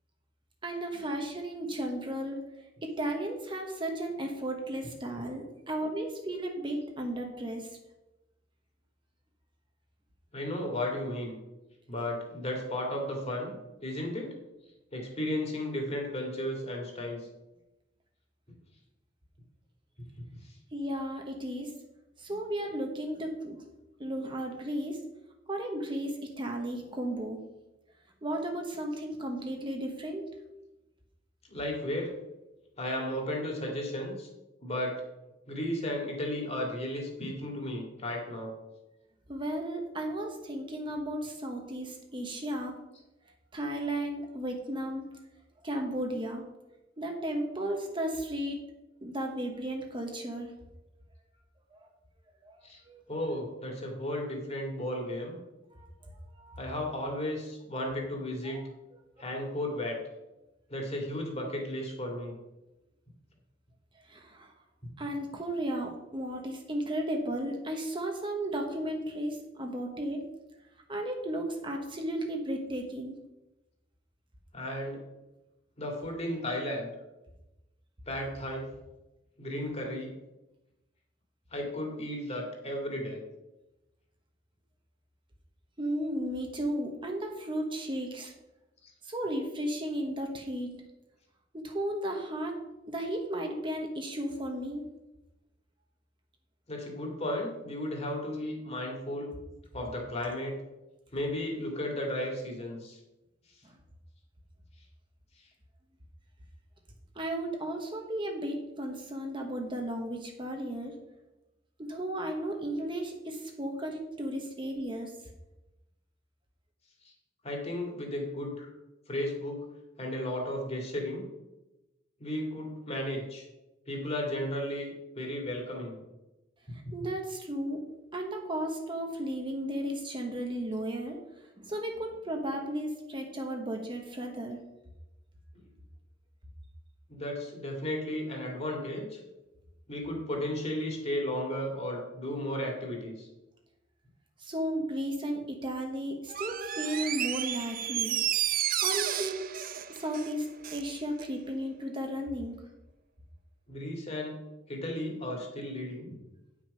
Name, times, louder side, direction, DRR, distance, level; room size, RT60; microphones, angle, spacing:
voice 1, 0.6-7.8 20.7-21.7 22.2-23.6 24.0-25.0 25.5-27.4 28.2-30.3 39.3-42.8 43.5-45.2 45.6-48.6 49.0-50.5 51.7-51.9 52.4-52.6 52.9-53.0 53.7-53.9 55.7-56.6 57.7-57.9 58.4-58.7 59.2-59.4 63.9-64.5 65.0-70.3 70.9-73.2 85.8-88.3 89.0-90.8 91.5-92.6 92.9-94.8 103.6-103.7 107.1-111.0 111.8-115.1 126.9-127.8 128.1-134.6 144.4-148.2 148.8-149.5 149.9-152.6, right 1 dB, 25° right, 2 dB, 1.1 m, -34 dB
voice 2, 10.3-11.3 11.9-13.5 13.8-14.3 14.9-17.2 22.3-22.4 31.5-32.1 32.8-34.3 34.6-35.0 35.5-38.5 52.6-52.8 53.1-55.4 56.6-58.6 59.2-60.0 60.7-62.3 74.5-75.0 75.8-76.9 78.1-78.7 79.4-80.1 81.5-83.2 88.8-88.9 96.7-99.3 99.7-100.6 101.1-103.0 117.4-118.7 119.1-119.6 120.0-121.2 122.2-123.5 123.9-126.0 137.1-139.2 139.9-143.3 153.7-154.3 154.7-156.1, left 1 dB, 35° left, 1 dB, 2.5 m, -34 dB
Door, 146.3-150.9 151.2-151.3, right 11 dB, 50° right, 0.4 m, -32 dB
9.4 x 6.2 x 5.5 m, 0.99 s
head